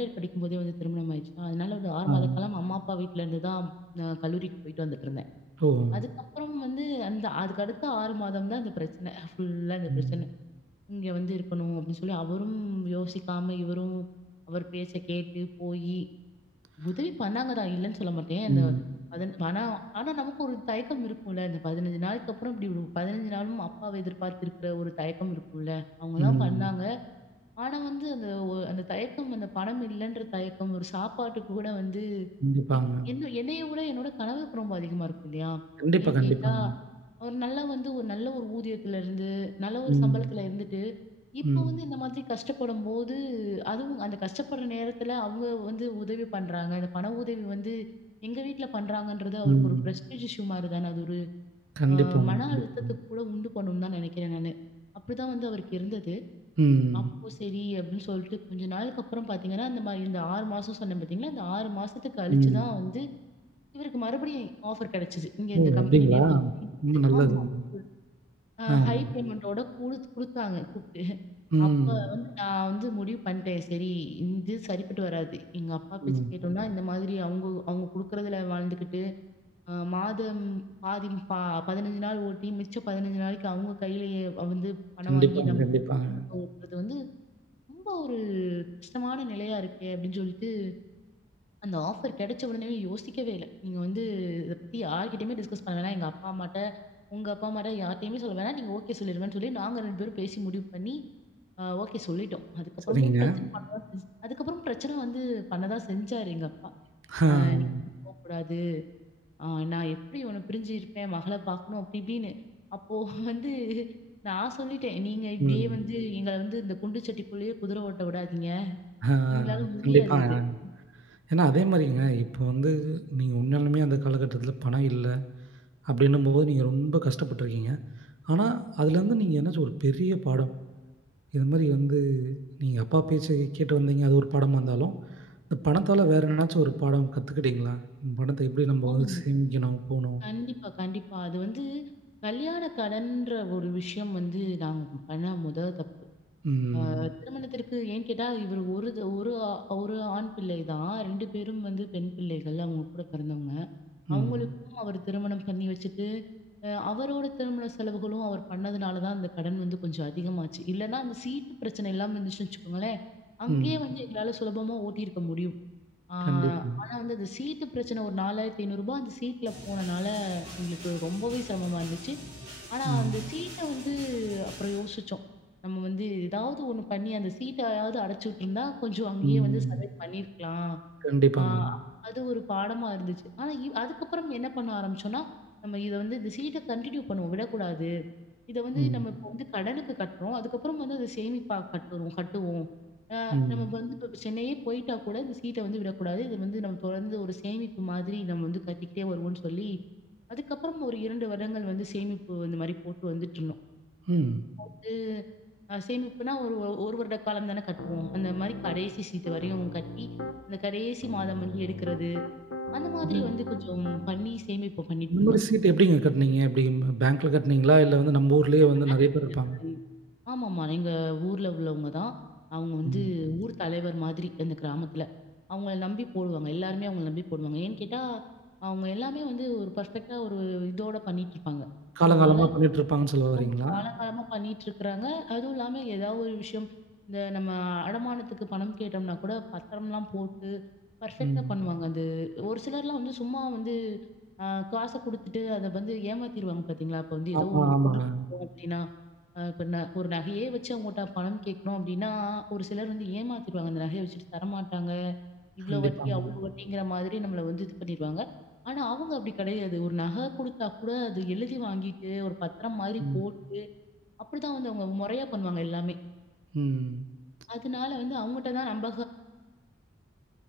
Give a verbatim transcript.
படிக்கும்போதே வந்து திருமணம் ஆயிடுச்சு. அதனால ஒரு ஆறு மாத ம். காலம் அம்மா, அப்பா வீட்ல இருந்து தான் நான் கல்லூரிக்கு போயிட்டு வந்துட்டுருந்தேன். ஓ! அதுக்கப்புறம் வந்து அந்த அதுக்கு அடுத்த ஆறு மாதம் தான் இந்த பிரச்சனை. ஃபுல்லா இந்த பிரச்சனை. ம். இங்க வந்து இருக்கணும் அப்படின்னு சொல்லி அவரும் யோசிக்காம, இவரும் அவர் பேச்ச கேட்டு போயி, உதவி பண்ணாங்க தான் இல்லன்னு சொல்ல மாட்டேன். அந்த ம். பதன் ஆனா ஆனா நமக்கு ஒரு தயக்கம் இருக்கும்ல. இந்த பதினைந்து நாளுக்கு அப்புறம் இப்படி ஒரு பதினைந்து நாளும் அப்பாவ எதிர்பார்த்து இருக்கிற ஒரு தயக்கம் இருக்கும்ல. அவங்க தான் ம். பண்ணாங்க. ஆனா வந்து அந்த ஒ அந்த தயக்கம் அந்த பணம் இல்லன்ற தயக்கம், ஒரு சாப்பாட்டுக்கு கூட வந்து என் கண்டிப்பாங்க. என்ன என்னைய விட என்னோட கணவருக்கு ரொம்ப அதிகமா இருக்கும் இல்லையா? கண்டிப்பா, ஏன்னு கேட்டா, கண்டிப்பாங்க. அவர் நல்லா வந்து ஒரு நல்ல ஒரு ஊதியத்துல இருந்து, நல்ல ஒரு ம். சம்பளத்துல இருந்துட்டு, இப்போ வந்து ம். இந்த மாதிரி கஷ்டப்படும்போது, அதுவும் அந்த கஷ்டப்படுற நேரத்துல அவங்க வந்து உதவி பண்றாங்க. அந்த பண உதவி வந்து எங்க வீட்ல பண்றாங்கன்றது அவருக்கு ஒரு ம். பிரஸ்டீஜ் இஷ்யூ மாரி தானே. அது ஒரு அ கண்டிப்பாங்க, மன கண்டிப்பாங்க. அழுத்தத்துக்கு கூட உண்டு பண்ணும்னு தான் நெனைக்கிறேன் நானு. அப்படிதான் வந்து அவருக்கு இருந்தது. ம். அப்போ சரி அப்படின்னு சொல்லிட்டு கொஞ்ச நாளுக்கு அப்புறம் பார்த்தீங்கன்னா, இந்த மாரி இந்த ஆறு மாசம் சொன்னேன் பார்த்தீங்களா? இந்த ஆறு மாசத்துக்கு கழிச்சு தான் ம். வந்து இவருக்கு மறுபடியும் ஆஃபர் கிடைச்சது. இங்க ஓ! இந்த கம்பெனிலயே அப்டிங்களா? ரொம்ப குடுத்து ஆமா. நல்லதுங்க. அ ஆ. ஹை பேமெண்டோட குடுத் குடுத்தாங்க கூப்ட்டு. அப்ப ம். வந்து நான் வந்து முடிவு பண்ணிட்டேன். சரி இது சரிப்பட்டு வராது. எங்க அப்பா பேச்சு ம். கேட்டோம்னா, இந்த மாதிரி அவங்க அவங்க குடுக்குறதுல வாழ்ந்துக்கிட்டு, அ மாதம் பாதி ப பதினைந்து நாள் ஓட்டி, மிச்ச பதினைந்து நாளைக்கு அவங்க கையிலேயே வந்து பணம் வாங்கி கண்டிப்பாங்க, நமக்கு கண்டிப்பாங்க. குடும்பத்த ஓட்டுறது வந்து ரொம்ப ஒரு கஷ்டமான நிலையா இருக்கே! அப்படின்னு சொல்லிட்டு, அந்த ஆஃபர் கிடைச்ச உடனேவே யோசிக்கவே இல்ல. நீங்க வந்து இத பத்தி யார்கிட்டயுமே டிஸ்கஸ் பண்ண வேணாம். எங்க அப்பா அம்மாட்ட, உங்க அப்பா அம்மாட்ட யார்ட்டயுமே சொல்ல வேணாம். நீங்க ஓகே சொல்லிருங்கன்னு சொல்லி நாங்க ரெண்டு பேரும் பேசி முடிவு பண்ணி, அ ஓகே சொல்லிட்டோம். அதுக்கப்புறமும் சரிங்க. பிரச்சனை பண்ண தான் செஞ் அதுக்கப்புறம் பிரச்சனை வந்து பண்ண தான் செஞ்சாரு எங்க அப்பா. ஆ. அ "நீ போக்கூடாது. ஆ நான் எப்படி உன்ன பிரிஞ்சு இருப்பேன், மகள பார்க்கணும் அப்படி இப்படின்னு. அப்போ வந்து நான் சொல்லிட்டேன். நீங்க இப்படியே ம். வந்து எங்கள வந்து இந்த குண்டு சட்டிக்குள்ளேயே குதிரை ஓட்ட விடாதீங்க. ஆ. எங்களால முடியாது கண்டிப்பாங்க. இது. ஏன்னா அதே மாரிங்க, இப்போ வந்து நீங்க உண்மையாலுமே அந்த காலகட்டத்தில பணம் இல்ல, அப்டின்னும்போது நீங்க ரொம்ப கஷ்டப்பட்டுருக்கீங்க. ஆனா, அதுலேருந்து நீங்க என்னாச்சும் ஒரு பெரிய பாடம், இது மாரி வந்து நீங்க அப்பா பேச்ச கேட்டு வந்தீங்க, அது ஒரு பாடமா இருந்தாலும், இந்த பணத்தால வேற எதனாச்சும் ஒரு பாடம் கத்துக்கிட்டீங்களா? பணத்த எப்படி நம்ம வந்து ஆமா. சேமிக்கணும், போணும்? கண்டிப்பா, கண்டிப்பா. அது வந்து கல்யாண கடன்ற ஒரு விஷயம் வந்து நாங்க பண்ண முத தப்பு. ஆ ம். திருமணத்திற்கு ஏன்னு கேட்டா, இவரு ஒரு த ஒரு ஆ ஒரு ஆண் பிள்ளை தான். ரெண்டு பேரும் வந்து பெண் பிள்ளைகள். அவங்க கூட பிறந்தவங்க. ம். அவங்களுக்கும் அவர் திருமணம் பண்ணி வச்சுட்டு, அ அவரோட திருமண செலவுகளும் அவர் பண்ணதுனால தான் அந்த கடன் வந்து கொஞ்சம் அதிகமாச்சு. இல்லன்னா அந்த சீட்டு பிரச்சனை இல்லாம இருந்துச்சுன்னு வச்சுக்கோங்களேன், அங்கேயே ம். வந்து எங்களால சுலபமா ஓட்டியிருக்க முடியும். ஆ கண்டிப்பா. ஆனா வந்து அந்த சீட்டு பிரச்சனை ஒரு ரூ. நாலாயிரத்தி ஐநூறு அந்த சீட்ல போனனால எங்களுக்கு ரொம்பவே சிரமமா இருந்துச்சு. ஆனா அந்த ம். சீட்ட வந்து அப்புறம் யோசிச்சோம். நம்ம வந்து ஏதாவது ஒண்ணு பண்ணி அந்த சீட்டயாவது அடைச்சு விட்டுருந்தா கொஞ்சம் அங்கேயே வந்து ம். சர்வை பண்ணியிருக்கலாம். ஆ கண்டிப்பாங்க. அது ஒரு பாடமா இருந்துச்சு. ஆனா இ அதுக்கப்புறம் என்ன பண்ண ஆரம்பிச்சோம்னா, நம்ம இத வந்து இந்த சீட்ட கன்டின்யூ பண்ணுவோம். விடக்கூடாது. இத வந்து ம். நம்ம இப்போ வந்து கடனுக்கு கட்டுறோம். அதுக்கப்புறம் வந்து அத சேமிப்பா கட்டுறோம் கட்டுவோம். அ நம்ம ம். வந்து இப்ப சென்னையே போயிட்டா கூட இந்த சீட்ட வந்து விடக்கூடாது. இத வந்து நம்ம தொடர்ந்து ஒரு சேமிப்பு மாதிரி நம்ம வந்து கட்டிக்கிட்டே வருவோம்ன்னு சொல்லி, அதுக்கப்புறம் ஒரு இரண்டு வருடங்கள் வந்து சேமிப்பு இந்த மாரி போட்டு வந்துட்டுருந்தோம். ம். போட்டு அ சேமிப்புனா ஒரு 1 வருட காலம் தானே கட்டுவோம். அந்த மாரி கடைசி சீட்டு வரையும் கட்டி, அந்த கடைசி மாதம் வந்து எடுக்கிறது. அந்த மாதிரி இது வந்து கொஞ்சம் பண்ணி சேமிப்பு பண்ணிட்டு இந்த மாரி இருந்தோம். சீட் எப்படிங்க கட்டுனீங்க? எப்படி பேங்க்ல கட்டுனீங்களா? இல்ல வந்து நம்ம ஊர்லயே வந்து நெறைய பேர் இருப்பாங்க. ஆமாமா. எங்க ஊர்ல உள்ளவங்க தான். அவங்க வந்து ம். ஊர் தலைவர் மாதிரி அந்த கிராமத்துல. அவங்கள நம்பி போடுவாங்க. எல்லாருமே அவங்கள நம்பி போடுவாங்க. ஏன்னு கேட்டா, அவங்க எல்லாமே வந்து ஒரு பெர்ஃபெக்ட்டா ஒரு இதோட பண்ணிட்டுருப்பாங்க. அதனால காலங்காலமா பண்ணிட்டுருப்பாங்கன்னு சொல்ல ஆமா வரீங்களா? காலங்காலமா பண்ணிட்டுருக்காங்க. அதுவும் இல்லாம ஏதாவது ஒரு விஷயம் இந்த நம்ம அடமானத்துக்கு பணம் கேட்டோம்னா கூட பத்திரம்லாம் போட்டு பெர்ஃபெக்ட்டா ம். பண்ணுவாங்க. அது ஒரு சிலர்லாம் வந்து சும்மா வந்து அ காச குடுத்துட்டு அத வந்து ஏமாத்திருவாங்க பார்த்தீங்களா? இப்ப வந்து ஏதோ ஆமா, ஒண்ணு பொருள் ஆமாங்க. குடுக்குறோம் அப்டின்னா, அ இப்ப ந ஒரு நகையே வச்சு அவங்கட்ட பணம் கேட்கிறோம் அப்டின்னா, ஒரு சிலர் வந்து ஏமாத்திருவாங்க. அந்த நகைய வச்சுட்டு தரமாட்டாங்க. இவ்ளோ வட்டி, கண்டிப்பாங்க. அவ்ளோ வட்டிங்கிற மாதிரி நம்மள வந்து இது பண்ணிருவாங்க. ஆனா அவங்க அப்டி கிடையாது. ஒரு நகை குடுத்தா கூட அது எழுதி வாங்கிட்டு, ஒரு பத்திரம் மாரி ம். போட்டு, அப்படிதான் வந்து அவங்க முறையா பண்ணுவாங்க எல்லாமே. ம். அதனால வந்து அவங்கட்ட தான் நம்பக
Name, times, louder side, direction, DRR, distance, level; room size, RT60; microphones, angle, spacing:
voice 1, 0.0-5.2 5.9-10.3 10.9-14.1 14.5-16.1 16.8-18.7 19.1-27.0 27.6-32.3 32.7-32.8 33.1-35.6 36.0-36.7 37.2-40.9 41.3-47.9 48.2-51.3 51.9-52.7 53.1-54.5 55.1-56.2 56.9-63.1 63.7-66.7 67.1-67.4 67.7-67.8 68.6-71.2 71.6-79.1 79.7-85.7 86.1-87.1 87.7-90.7 91.6-96.7 97.1-101.0 101.6-106.5 107.2-107.6 108.0-108.8 109.4-112.3 112.7-113.9 114.2-118.8 119.3-120.3 120.6-120.7 138.8-139.2 140.2-141.8 142.2-145.9 146.7-153.7 154.1-156.2 156.6-163.0 163.4-165.5 166.1-172.2 172.7-175.2 175.6-180.8 181.4-181.8 182.0-185.3 185.6-188.0 188.5-192.7 193.1-199.8 200.3-203.5 204.6-205.2 205.7-210.1 210.5-212.2 212.7-215.4 218.9-219.0 219.6-219.8 220.3-222.1 222.5-225.1 225.5-228.2 228.6-231.7 232.0-232.5 233.4-236.7 237.1-240.6 241.0-244.0 244.4-248.0 248.3-248.9 249.3-255.1 255.6-258.3 258.6-263.7 264.2-266.0 267.5-269.0, left 2 dB, 35° left, 11 dB, 0.6 m, -33 dB
voice 2, 2.0-2.4 5.6-6.0 9.9-10.2 18.5-18.8 26.2-26.7 32.4-33.1 35.8-36.7 39.9-40.3 41.4-41.8 49.4-49.9 51.8-52.9 56.6-57.1 62.3-62.7 65.5-66.5 66.8-67.6 68.7-69.1 71.5-72.1 76.0-76.3 85.1-86.3 102.9-103.5 107.1-107.8 115.4-115.8 119.0-120.6 121.3-125.2 125.9-127.8 128.3-130.5 131.3-134.9 135.5-140.2 146.4-147.1 154.1-154.5 163.5-163.8 166.2-166.8 172.8-173.3 179.2-179.8 181.0-181.8 188.8-189.0 193.3-193.7 204.1-204.4 213.0-213.3 215.1-219.6 222.8-223.1 232.0-233.8 241.2-241.5 247.3-248.3 255.7-256.4 263.0-263.2 266.5-267.1, right 3 dB, 80° right, 14 dB, 0.6 m, -24 dB
sound 1, 169.5-174.8, equal, 35° right, 4.4 m, -44 dB
Piano, 207.8-208.8 209.2-210.4 211.0-214.3, left 2 dB, 85° left, 0.8 m, -37 dB
15.0 x 13.0 x 4.5 m, 1.3 s
head